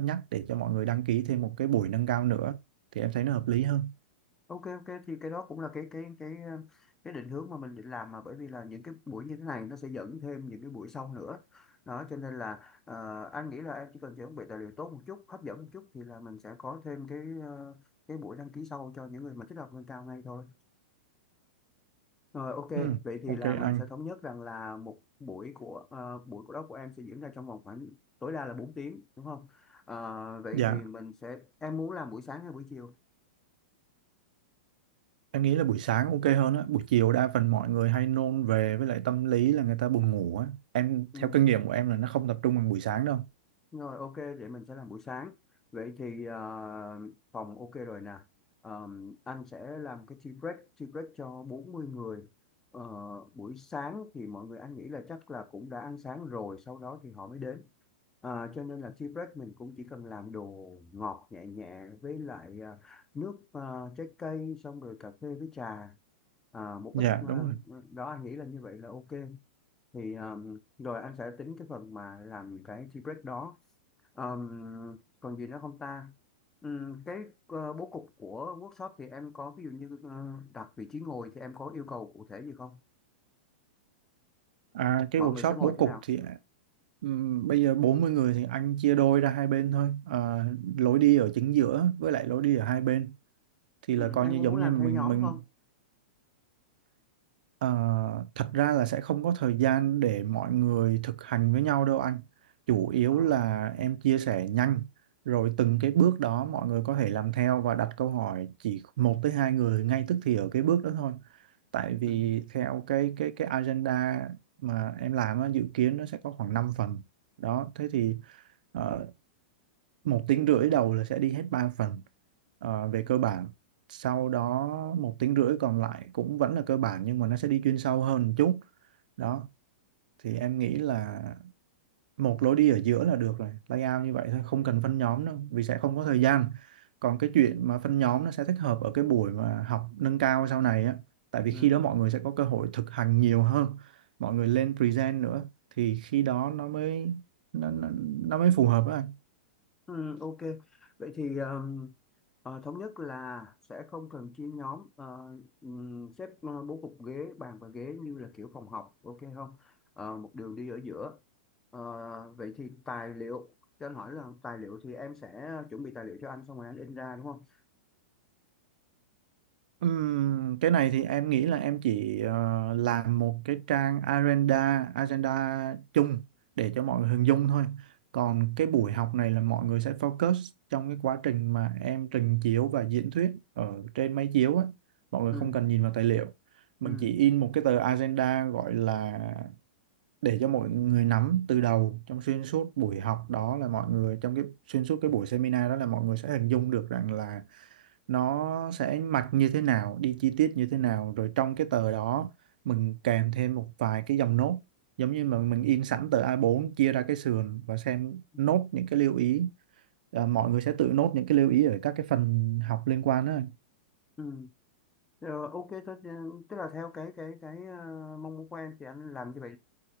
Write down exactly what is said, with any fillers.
nhắc để cho mọi người đăng ký thêm một cái buổi nâng cao nữa thì em thấy nó hợp lý hơn. Ok ok thì cái đó cũng là cái cái cái cái định hướng mà mình định làm, mà bởi vì là những cái buổi như thế này nó sẽ dẫn thêm những cái buổi sau nữa đó, cho nên là uh, anh nghĩ là em chỉ cần chuẩn bị tài liệu tốt một chút, hấp dẫn một chút thì là mình sẽ có thêm cái uh, cái buổi đăng ký sau cho những người mà thích học nâng cao ngay thôi. Rồi ok, ừ, vậy thì okay, là mình anh. sẽ thống nhất rằng là một buổi của uh, buổi của đó của em sẽ diễn ra trong vòng khoảng tối đa là bốn tiếng đúng không? Uh, vậy dạ. thì mình sẽ em muốn làm buổi sáng hay buổi chiều? Em nghĩ là buổi sáng ok hơn á. Buổi chiều đa phần mọi người hay nôn về, với lại tâm lý là người ta buồn ngủ á. Em theo kinh nghiệm của em là nó không tập trung bằng buổi sáng đâu. Rồi ok, vậy mình sẽ làm buổi sáng. Vậy thì uh, phòng ok rồi nè. Um, anh sẽ làm cái tea break, tea break cho bốn mươi người. Uh, buổi sáng thì mọi người anh nghĩ là chắc là cũng đã ăn sáng rồi, sau đó thì họ mới đến. Uh, cho nên là tea break mình cũng chỉ cần làm đồ ngọt nhẹ nhẹ với lại uh, nước uh, trái cây, xong rồi cà phê với trà. Uh, một dạ, đúng uh, rồi. Đó anh nghĩ là như vậy là ok. Thì um, rồi anh sẽ tính cái phần mà làm cái tea break đó. Um, còn gì nữa không ta? Um, cái uh, bố cục của workshop thì em có ví dụ như uh, đặt vị trí ngồi thì em có yêu cầu cụ thể gì không? À, cái Mọi workshop bố cục thì um, bây giờ bốn mươi người thì anh chia đôi ra hai bên thôi. Uh, lối đi ở chính giữa với lại lối đi ở hai bên thì là ừ, coi như giống như mình mình không? Uh, thật ra là sẽ không có thời gian để mọi người thực hành với nhau đâu anh. Chủ yếu là em chia sẻ nhanh, rồi từng cái bước đó mọi người có thể làm theo và đặt câu hỏi chỉ một tới hai người ngay tức thì ở cái bước đó thôi. Tại vì theo cái cái cái agenda mà em làm á, dự kiến nó sẽ có khoảng năm phần đó. Thế thì uh, một tiếng rưỡi đầu là sẽ đi hết ba phần uh, về cơ bản. Sau đó một tiếng rưỡi còn lại cũng vẫn là cơ bản nhưng mà nó sẽ đi chuyên sâu hơn một chút đó. Thì em nghĩ là một lối đi ở giữa là được rồi, layout như vậy thôi, không cần phân nhóm đâu vì sẽ không có thời gian. Còn cái chuyện mà phân nhóm nó sẽ thích hợp ở cái buổi mà học nâng cao sau này á, tại vì khi đó mọi người sẽ có cơ hội thực hành nhiều hơn, mọi người lên present nữa thì khi đó nó mới nó, nó, nó mới phù hợp với anh. Ừ, ok, vậy thì um, uh, thống nhất là sẽ không cần chia nhóm, uh, um, xếp uh, bố cục ghế, bàn và ghế như là kiểu phòng học, ok không? Uh, một đường đi ở giữa. Uh, vậy thì tài liệu, cho anh hỏi là tài liệu thì em sẽ chuẩn bị tài liệu cho anh xong rồi anh in ra đúng không? Ừm, cái này thì em nghĩ là em chỉ ờ, làm một cái trang agenda agenda chung để cho mọi người hình dung thôi. Còn cái buổi học này là mọi người sẽ focus trong cái quá trình mà em trình chiếu và diễn thuyết ở trên máy chiếu á. Mọi người Ừ, không cần nhìn vào tài liệu. Mình ừ, chỉ in một cái tờ agenda gọi là để cho mọi người nắm từ đầu trong xuyên suốt buổi học đó, là mọi người trong cái xuyên suốt cái buổi seminar đó là mọi người sẽ hình dung được rằng là nó sẽ mạch như thế nào, đi chi tiết như thế nào. Rồi trong cái tờ đó mình kèm thêm một vài cái dòng nốt, giống như mà mình in sẵn tờ A bốn chia ra cái sườn và xem nốt những cái lưu ý. À, mọi người sẽ tự nốt những cái lưu ý ở các cái phần học liên quan đó. ừ. Rồi, ok thôi, tức là theo cái cái cái uh, mong muốn của em thì anh làm như vậy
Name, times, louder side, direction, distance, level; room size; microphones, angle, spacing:
voice 1, 0.0-2.6 2.9-3.9 22.8-23.0 23.3-23.8 30.5-30.8 35.3-43.2 66.9-67.6 84.7-86.4 87.0-93.1 93.9-95.4 97.6-102.2 102.7-104.9 105.3-111.2 111.7-117.0 117.4-118.2 118.7-119.1 120.0-122.0 122.6-123.5 123.9-128.6 129.2-129.5 130.2-131.5 132.2-136.7 137.0-141.0 141.3-143.8 144.2-145.5 145.8-147.2 147.5-149.1 169.8-176.2 176.6-177.8 178.1-184.7 185.1-186.3 186.8-189.5 190.2-197.7 198.1-202.3 202.6-204.6 205.0-209.5 210.1-213.5, right 13 dB, 55° right, 0.7 m, -27 dB
voice 2, 4.5-17.8 18.1-20.5 22.3-32.9 41.1-41.4 43.7-45.4 45.7-48.2 48.6-52.3 52.7-57.7 58.2-66.0 66.5-69.4 69.9-73.6 74.1-76.1 76.6-82.8 85.2-86.0 94.0-95.4 103.1-103.4 112.0-112.3 141.5-141.7 149.9-151.9 152.4-161.2 161.7-163.5 163.8-167.5 185.3-185.6 186.8-187.1 214.2-214.5 215.2-219.6, left 4 dB, 10° left, 0.7 m, -41 dB
8.7 x 3.7 x 5.1 m
supercardioid pair, 175°, 6 cm